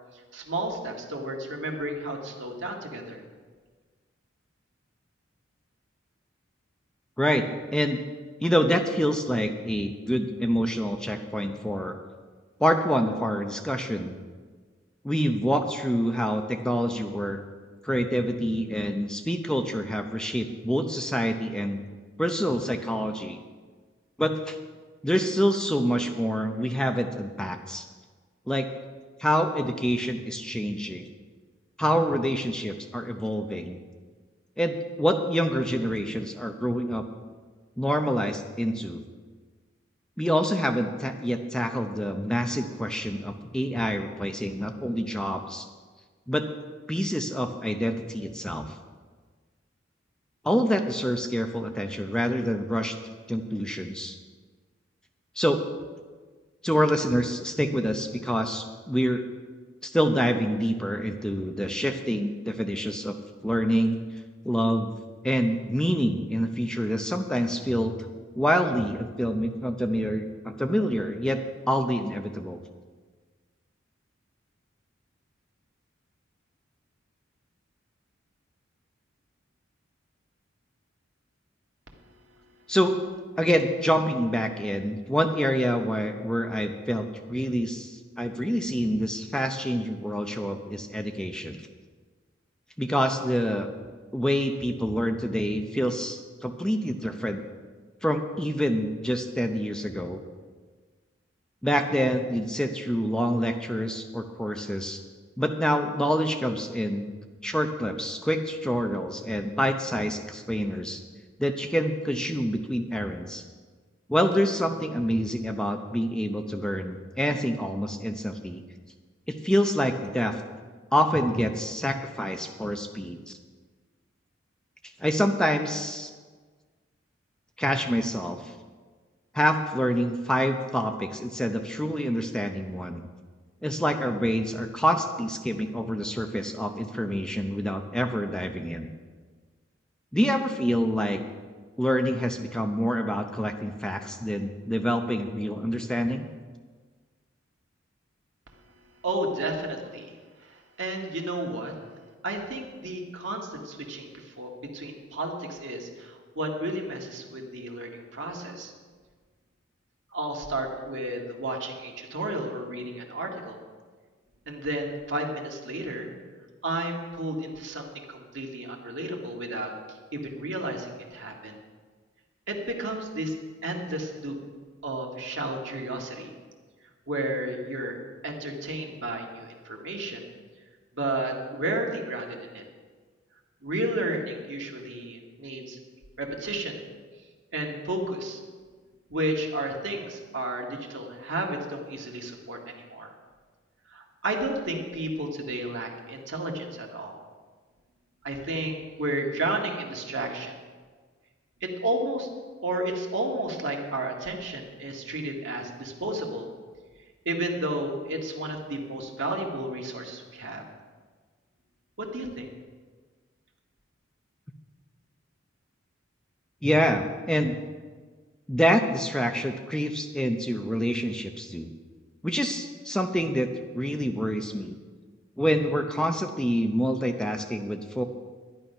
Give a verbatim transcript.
Small steps towards remembering how to slow down together. Right. And, you know, that feels like a good emotional checkpoint for part one of our discussion. We've walked through how technology work, creativity, and speed culture have reshaped both society and personal psychology. But there's still so much more we haven't unpacked, like how education is changing, how relationships are evolving, and what younger generations are growing up normalized into. We also haven't ta- yet tackled the massive question of A I replacing not only jobs, but pieces of identity itself. All of that deserves careful attention rather than rushed conclusions. So, to our listeners, stick with us because we're still diving deeper into the shifting definitions of learning, love, and meaning in a future that sometimes feel wildly unfamiliar, unfamiliar, unfamiliar yet oddly inevitable. So again, jumping back in, one area where where I felt really s- I've really seen this fast changing world show up is education. Because the way people learn today feels completely different from even just ten years ago. Back then, you'd sit through long lectures or courses, but now knowledge comes in short clips, quick tutorials, and bite sized explainers that you can consume between errands. Well, there's something amazing about being able to learn anything almost instantly. It feels like depth often gets sacrificed for speed. I sometimes catch myself half learning five topics instead of truly understanding one. It's like our brains are constantly skimming over the surface of information without ever diving in. Do you ever feel like learning has become more about collecting facts than developing real understanding? Oh, definitely. And you know what? I think the constant switching before, between politics is what really messes with the learning process. I'll start with watching a tutorial or reading an article, and then five minutes later, I'm pulled into something completely unrelatable without even realizing it happened. It becomes this endless loop of shallow curiosity, where you're entertained by new information, but rarely grounded in it. Real learning usually needs repetition and focus, which are things our digital habits don't easily support anymore. I don't think people today lack intelligence at all. I think we're drowning in distraction. It almost or it's almost like our attention is treated as disposable, even though it's one of the most valuable resources we have. What do you think? Yeah, and that distraction creeps into relationships too, which is something that really worries me. When we're constantly multitasking with folk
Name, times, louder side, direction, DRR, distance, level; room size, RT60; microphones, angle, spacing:
voice 1, 0.3-3.2 149.0-150.1 150.4-151.7 152.2-158.7 160.1-163.6 164.5-166.1 166.6-169.7 170.1-171.6 172.5-173.3 173.6-174.4 174.8-176.3 177.1-178.0 178.2-180.3 180.9-182.6 183.6-185.8 186.2-186.8 187.5-188.4 189.1-193.1 193.9-197.2 198.2-200.6 201.6-202.3 202.6-206.5 207.3-210.7 212.0-212.5, right 1 dB, 70° right, 1 dB, 1.9 m, -32 dB
voice 2, 7.2-8.0 8.4-11.9 12.6-14.2 15.0-17.4 17.8-21.8 22.2-23.4 24.2-24.6 25.0-27.8 28.5-28.7 29.2-31.1 31.8-33.8 34.6-37.0 37.8-39.0 40.2-45.6 46.3-46.4 46.9-48.7 50.4-52.9 53.3-54.2 55.4-55.6 56.6-59.2 59.8-63.1 63.4-64.0 64.5-64.9 65.2-68.0 68.4-71.4 71.7-72.6 82.7-83.0 83.4-91.7 92.8-93.7 94.1-97.4 98.0-100.2 101.6-105.0 105.4-107.1 107.4-111.0 111.4-113.4 114.1-118.6 119.3-120.4 120.9-123.3 125.0-126.1 127.6-128.5 129.3-133.1 133.6-138.9 140.1-141.2 141.8-146.3 216.6-217.5 218.5-221.7 222.2-223.5 223.7-224.8 225.4-228.0, equal, 5° left, 5 dB, 0.6 m, -27 dB
11.5 x 11.0 x 5.6 m, 1.5 s
head